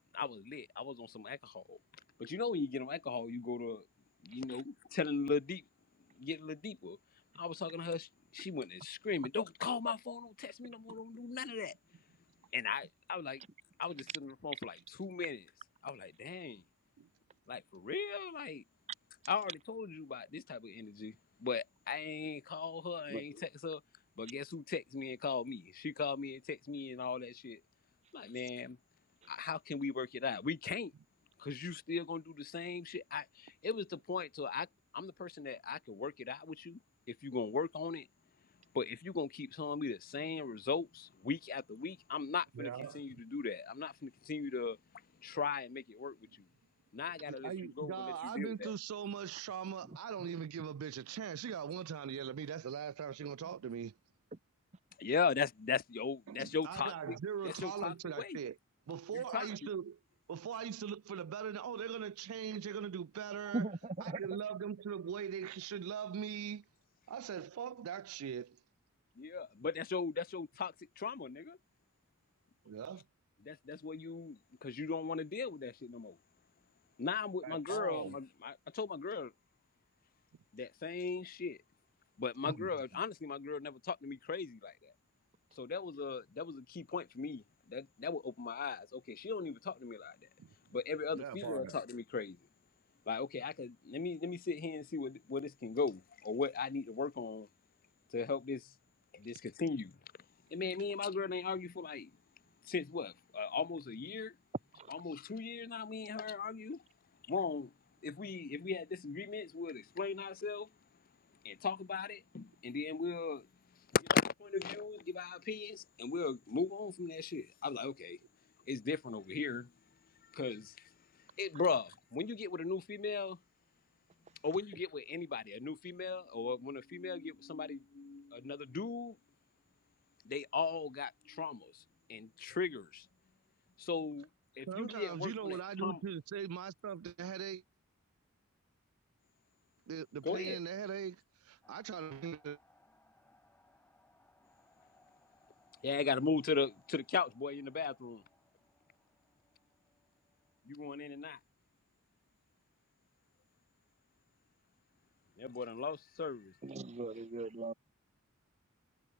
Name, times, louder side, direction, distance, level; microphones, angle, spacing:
voice 1, 0.1-1.8 2.2-3.9 4.2-5.6 6.2-7.0 7.4-11.7 12.5-13.4 13.8-15.4 15.8-16.6 17.5-18.6 19.3-21.1 21.4-23.8 24.2-27.6 28.1-28.8 29.3-30.9 31.4-34.7 34.9-36.8 37.1-38.1 38.7-44.8 45.2-46.2 46.9-47.5 47.8-48.7 55.0-57.2 57.4-58.4 59.1-59.5 69.2-71.6 73.4-76.2 77.0-79.3 80.5-81.6 82.2-84.9 85.6-90.2 90.7-92.4 93.1-97.5 98.1-98.7 99.1-100.0 100.5-102.1 102.6-104.4 104.9-106.8 107.3-107.7 108.0-110.7 111.4-113.5 113.9-118.2 118.7-119.7 120.3-120.9 121.4-123.4 124.4-129.2 130.2-131.8 132.1-133.1 133.8-134.3 134.6-136.0 140.2-140.6 145.8-148.2 150.7-151.4 155.4-156.5, left 5 dB, 40° left, 0.5 m, -38 dB
voice 2, 42.6-43.0 47.3-53.9 56.3-58.6 58.9-60.0 60.3-63.7 64.0-66.6 67.1-68.6 72.7-73.0 77.4-78.2 90.4-90.5 91.1-91.7 134.7-137.6 139.9-142.6, right 8 dB, 85° right, 0.4 m, -41 dB
voice 3, 63.5-64.2 82.4-82.7 104.8-104.9 156.6-157.7, right 2 dB, 30° right, 0.7 m, -39 dB
sound 1, 141.6-150.7, left 1 dB, 10° left, 4.1 m, -69 dB
head